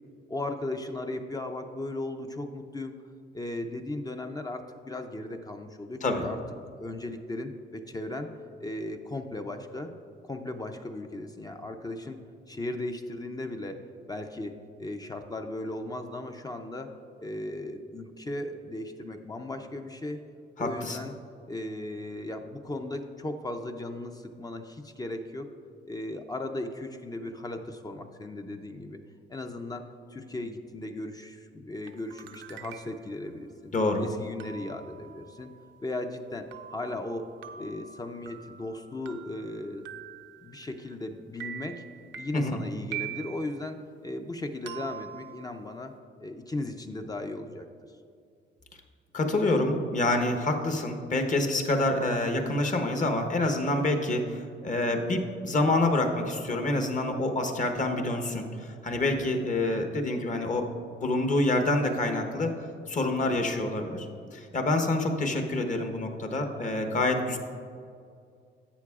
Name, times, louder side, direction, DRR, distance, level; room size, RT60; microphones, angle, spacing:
voice 1, 0.3-2.9 3.3-6.4 6.8-8.3 8.6-9.9 10.2-12.2 12.5-13.8 14.1-16.9 17.2-20.2 20.6-21.1 21.5-25.5 25.9-29.0 29.3-33.7 34.0-35.5 35.8-36.4 36.7-37.3 37.6-39.8 40.4-41.7 42.2-43.8 44.0-45.9 46.2-47.7 63.2-63.5, left 2 dB, 20° left, 5 dB, 0.5 m, -36 dB
voice 2, 20.6-21.0 33.7-34.0 42.3-42.6 49.1-60.7 61.0-62.6 62.9-64.1 64.3-67.4, left 2 dB, 40° left, 5 dB, 1.0 m, -27 dB
Childrens Glockenspiel, 31.9-33.2 34.4-41.1 41.4-43.6 44.7-45.9, right 10 dB, 70° right, 0.5 m, -44 dB
11.5 x 7.7 x 2.4 m, 2.3 s
cardioid pair, 90°, 20 cm